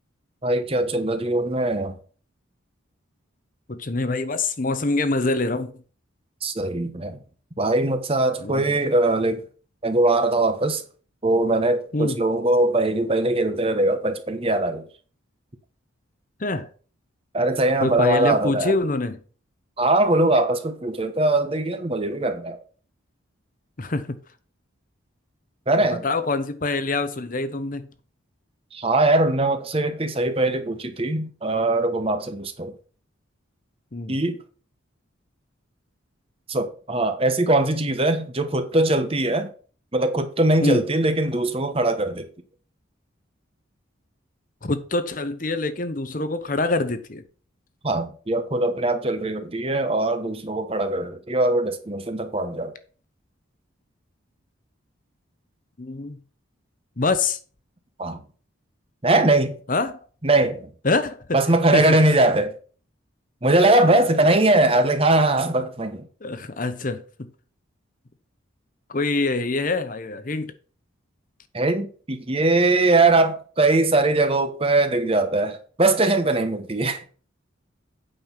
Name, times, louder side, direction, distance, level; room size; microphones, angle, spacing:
voice 1, 0.4-1.9 6.4-7.2 7.6-9.4 9.8-10.8 11.2-14.9 17.3-18.8 19.8-22.6 25.7-26.0 28.7-32.7 34.1-34.4 36.5-39.5 39.9-42.3 47.8-52.7 58.0-58.2 59.0-59.6 60.2-60.7 61.3-62.5 63.4-66.1 71.5-77.0, right 2 dB, 30° right, 1.0 m, -21 dB
voice 2, 3.7-5.7 8.4-8.8 11.9-12.2 16.4-16.7 17.8-19.2 23.8-24.2 25.8-27.9 33.9-34.1 40.6-40.8 44.6-47.2 55.8-56.2 57.0-57.4 59.7-60.0 60.8-61.4 61.7-62.0 63.9-64.0 66.2-67.3 68.9-70.5, left 3 dB, 40° left, 0.8 m, -25 dB
8.8 x 5.5 x 5.8 m
head